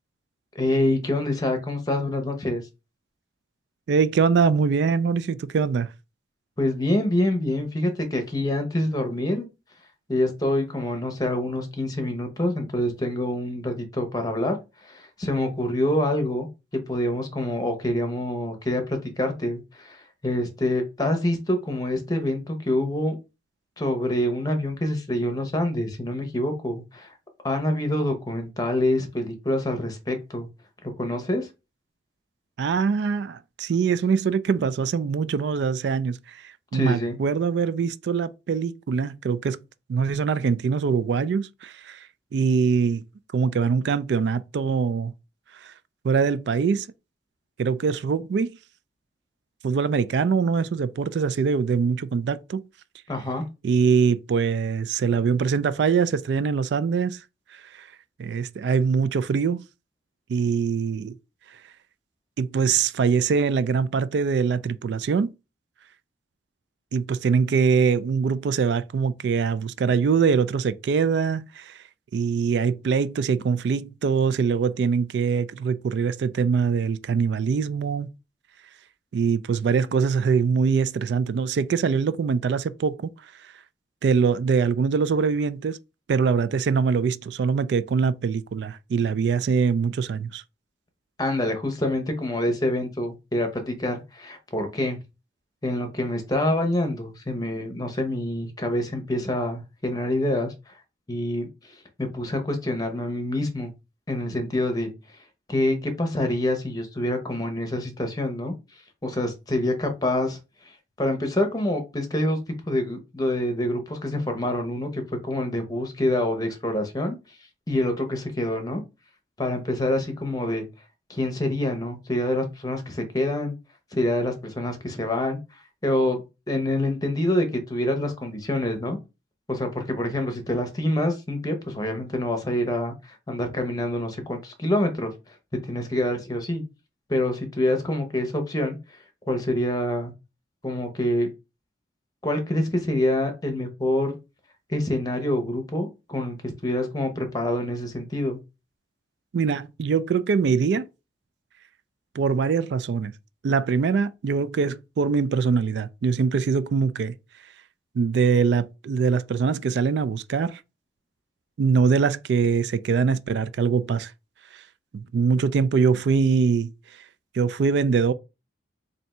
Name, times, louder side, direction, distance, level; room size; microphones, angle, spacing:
voice 1, 0.5-2.6 6.6-9.5 10.1-14.6 14.8-16.5 16.9-23.2 23.8-27.1 27.4-30.5 30.8-31.5 36.7-37.2 53.1-53.4 91.2-95.0 95.6-100.7 101.1-103.7 104.1-104.9 105.5-108.6 109.0-110.4 110.6-112.4 112.7-117.2 117.7-118.8 119.4-120.7 121.1-123.5 123.9-129.0 129.5-135.1 135.7-136.6 137.1-139.0 139.3-140.1 140.6-141.3 142.2-144.2 144.7-148.4, left 1 dB, 20° left, 0.8 m, -26 dB
voice 2, 3.9-5.9 32.6-39.6 39.9-42.1 42.3-43.0 43.3-45.1 45.6-45.7 46.0-46.9 47.6-48.5 49.6-52.6 53.6-57.2 57.5-57.9 58.2-59.6 60.3-61.1 62.4-65.3 66.9-71.8 72.1-78.1 79.1-83.1 84.0-85.8 86.1-90.4 149.3-150.9 152.2-153.1 153.4-157.1 158.0-160.6 161.6-164.1 164.5-164.6 164.9-166.7 167.3-168.1, right 5 dB, 60° right, 0.3 m, -23 dB
3.4 x 2.7 x 4.1 m
head